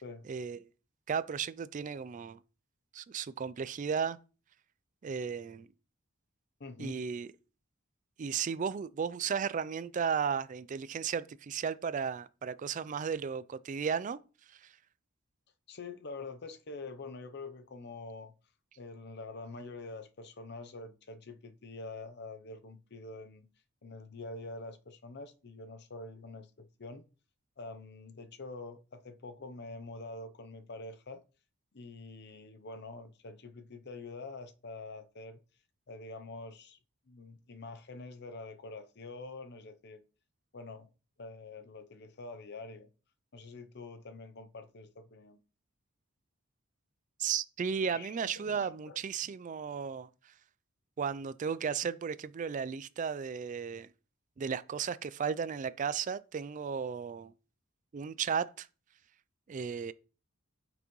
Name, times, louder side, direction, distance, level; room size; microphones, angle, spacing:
voice 1, 0.3-0.6 1.1-2.4 2.9-4.2 5.0-5.7 6.8-7.3 8.2-14.2 14.6-14.7 47.2-50.1 51.0-53.9 54.4-57.3 57.9-58.7 59.5-59.9, right 6 dB, 35° right, 0.3 m, -34 dB
voice 2, 6.6-7.0 15.7-18.3 18.8-23.5 23.8-27.0 27.6-31.2 31.7-35.4 35.9-36.8 37.1-40.0 40.5-40.9 41.2-42.9 43.3-45.4 47.8-49.0, left 3 dB, 50° left, 0.7 m, -46 dB
8.8 x 6.0 x 3.1 m
head